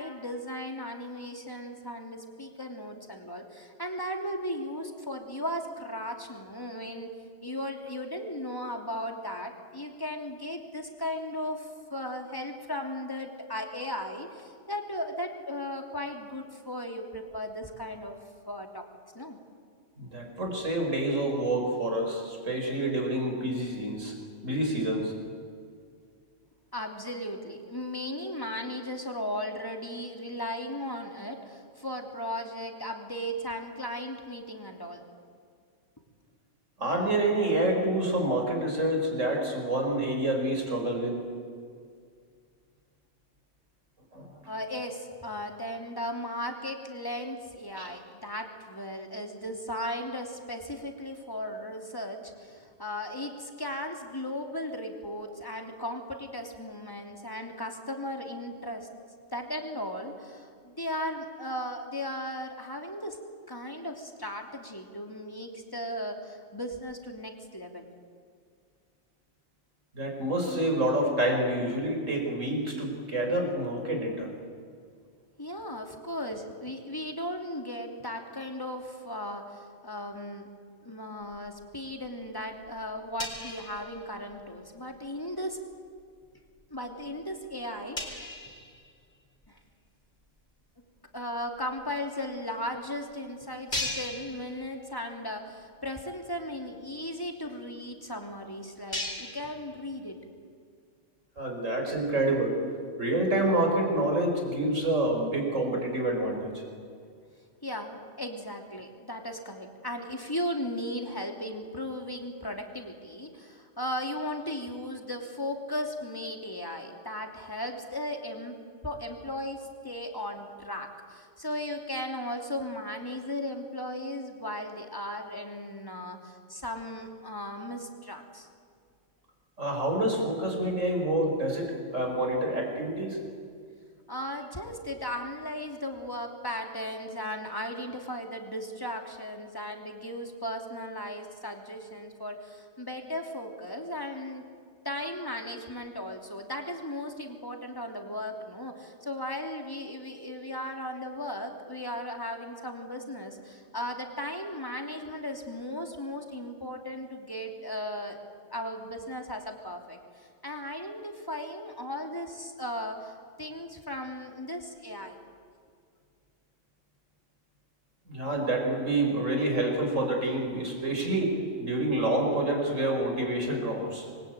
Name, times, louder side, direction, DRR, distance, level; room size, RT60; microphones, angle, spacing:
voice 1, 0.0-7.1 7.4-18.2 18.5-18.8 19.1-19.4 26.7-35.1 44.5-58.9 59.3-63.2 63.5-67.8 75.4-80.5 80.8-85.6 86.7-88.0 89.5-89.6 91.1-100.2 107.6-118.6 118.8-128.5 134.1-144.4 144.8-158.2 158.5-165.2, left 1 dB, 15° left, 3 dB, 2.9 m, -36 dB
voice 2, 20.0-24.1 24.4-25.1 36.8-41.2 44.1-44.3 47.8-47.9 69.9-74.3 101.4-102.6 103.0-106.5 129.6-133.2 168.1-174.1, right 1 dB, 90° right, 2 dB, 5.3 m, -28 dB
sound 1, 81.3-82.0 82.4-84.6 84.9-85.2 85.7-86.0 86.6-86.7 87.0-87.1 87.3-87.4 88.0-89.6 90.2-90.3 91.4-91.5 91.7-91.8 92.5-92.6 93.0-93.1 93.7-95.1 95.5-95.6 96.1-96.2 96.4-100.2, left 1 dB, 40° left, 4.5 m, -39 dB
26.5 x 22.5 x 9.0 m, 2.2 s
omnidirectional pair, 1.3 m